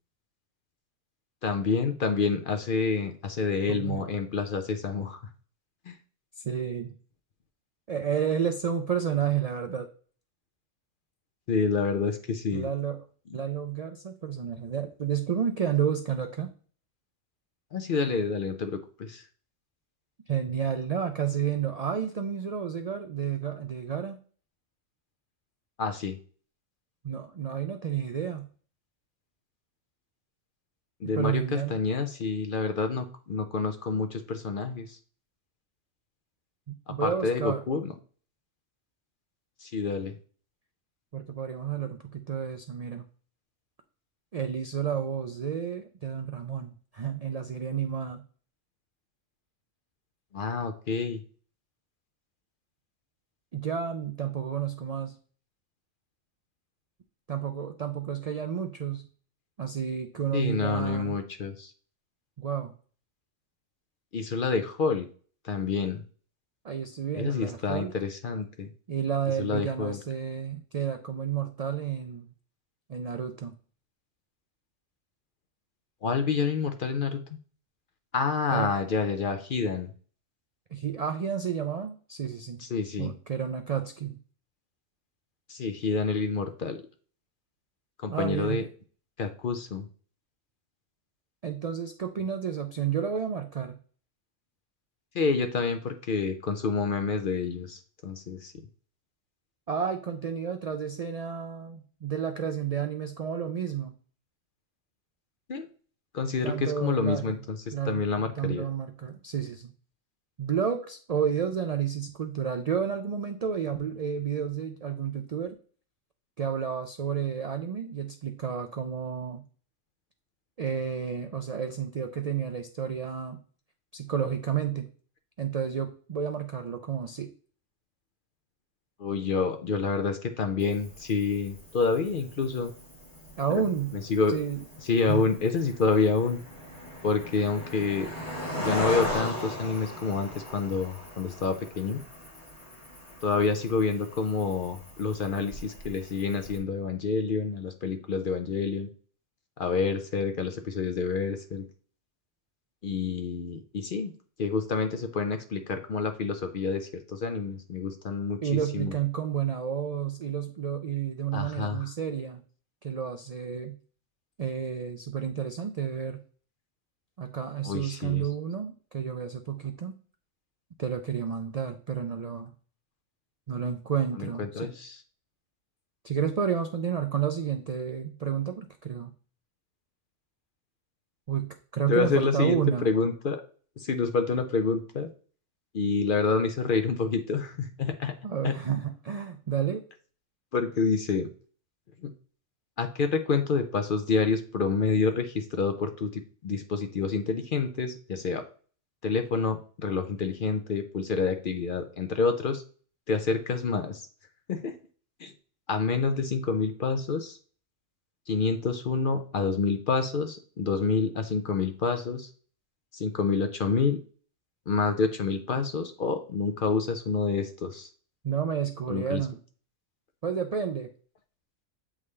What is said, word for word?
También, también hace hace de Elmo en Plaza Sésamo. Sí, e- él es todo un personaje, la verdad. Sí, la verdad es que sí. Lalo, Lalo Garza, personaje. De- Después me quedando buscando acá. Ah, sí, dale, dale, no te preocupes. Genial, ¿no? Acá estoy viendo. Ay, también hizo la voz de, Gar- de, Ga- de Gara. Ah, sí, No, no, ahí no tenía idea. de Pero Mario genial. Castañeda, sí, la verdad no, no conozco muchos personajes. Voy a Aparte de buscar, Goku, no. Sí, dale. porque podríamos hablar un poquito de eso. Mira, él hizo la voz de, de Don Ramón en la serie animada. Ah, ok. Ya tampoco conozco más. Tampoco, tampoco es que hayan muchos. Así que uno Sí, no, no hay diga, muchos. wow, Hizo la de Hulk también. ahí estoy Esa viendo sí la de está Hulk. interesante. Y la Hizo del la de villano Hulk. este que era como inmortal en, en Naruto. ¿Cuál villano inmortal en Naruto? Ah, Ah, ya, ya, ya, Hidan. Hi- ¿Ajian se llamaba? Sí, sí, sí. Sí, sí. O- Que era una Akatsuki. Sí, Hidan el inmortal. Ah, Compañero bien. de Kakuzu. Entonces, ¿qué opinas de esa opción? Yo la voy a marcar. Sí, yo también porque consumo memes de ellos. Entonces, sí. Ah, hay contenido detrás de escena de la creación de animes como lo mismo. Sí, considero que es como Tanto lo mismo, la, entonces la, también la también lo marcaría. voy a marcar. Sí, sí, sí. Blogs o videos de análisis cultural. Yo en algún momento veía bl- eh, videos de algún youtuber que hablaba sobre anime y explicaba cómo, eh, o sea, el sentido que tenía la historia psicológicamente. Entonces yo voy a marcarlo como sí. Uy, yo, yo la verdad es que también, sí, todavía incluso, eh, Aún, me sigo, sí. sí, aún, ese sí todavía aún, porque aunque ya no veo tantos animes como antes cuando, cuando estaba pequeño, todavía sigo viendo como los análisis que le siguen haciendo a Evangelion, a las películas de Evangelion, a Berserk, a los episodios de Berserk, y, y sí, que justamente se pueden explicar como la filosofía de ciertos animes, me gustan Y lo muchísimo. explican con buena voz y, los, lo- y de una manera muy Ajá. seria, que lo hace eh, súper interesante ver. Acá estoy Uy, sí. buscando uno que yo vi hace poquito. Te lo quería mandar, pero no lo, no lo ¿No lo encuentro. Si, encuentras? si quieres podríamos continuar con la siguiente pregunta porque creo, uy, c- creo Te que voy a me hacer la falta siguiente una. pregunta. Si nos falta una pregunta. Y la verdad me hizo reír un poquito. A ver, dale. Porque dice, ¿a qué recuento de pasos diarios promedio registrado por tus di- dispositivos inteligentes, ya sea teléfono, reloj inteligente, pulsera de actividad, entre otros, te acercas más? ¿A menos de cinco mil pasos? ¿quinientos uno a dos mil pasos? ¿dos mil a cinco mil pasos? ¿cinco mil a ocho mil? ¿Más de ocho mil pasos? ¿O nunca usas uno de estos? No me ¿O nunca los... descubrieron. Pues depende.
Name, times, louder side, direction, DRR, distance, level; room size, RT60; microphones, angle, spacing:
voice 1, 1.4-5.2 5.9-6.0 11.5-12.7 13.3-13.4 17.7-19.2 25.8-26.2 31.0-35.0 36.9-37.9 39.6-40.1 50.3-51.2 60.3-61.7 64.1-65.1 65.4-66.0 67.1-68.7 69.4-70.0 76.0-77.4 78.1-79.9 82.6-83.1 85.5-86.8 88.0-88.7 89.2-89.9 95.1-98.5 105.5-105.7 106.1-108.6 129.0-132.7 133.5-133.6 133.9-134.4 134.8-136.4 137.0-138.1 138.6-142.0 143.2-148.9 149.6-151.7 152.8-154.1 154.4-158.4 158.7-158.9 161.3-161.9 167.6-168.2 174.2-175.0 181.9-183.4 183.8-185.1 185.7-188.2 188.4-188.5 190.5-191.3 192.0-192.1 192.8-198.4 199.0-202.6 203.1-204.1 204.5-204.8 205.2-205.3 205.7-207.4 208.3-212.3 212.9-214.0 214.7-217.9 218.9-219.2, left 4 dB, 55° left, 7 dB, 0.6 m, -28 dB
voice 2, 3.7-4.0 6.4-6.9 7.9-9.9 12.5-13.1 13.3-16.5 20.3-24.2 27.0-28.5 31.0-31.7 36.7-37.6 41.1-43.1 44.3-48.2 53.5-55.2 57.3-59.1 59.6-61.2 62.4-62.7 66.6-67.9 68.9-72.3 72.9-73.5 78.5-78.8 80.7-82.7 83.0-84.2 88.1-88.6 91.4-93.8 99.7-103.9 106.4-107.4 107.7-108.0 108.4-109.7 110.4-115.6 116.4-119.4 120.6-123.4 123.9-124.9 125.4-127.3 133.4-134.0 134.3-134.6 135.0-135.3 158.4-162.4 162.8-163.8 164.4-166.2 167.2-169.9 170.8-172.5 173.5-174.7 176.0-179.1 181.3-182.9 188.2-189.8 218.2-219.4 220.2-220.9, right 8 dB, 75° right, 6 dB, 0.3 m, -31 dB
Cricket, 130.6-146.6, left 1 dB, 25° left, 1.4 m, -39 dB
8.2 x 3.6 x 3.2 m, 0.42 s
omnidirectional pair, 1.3 m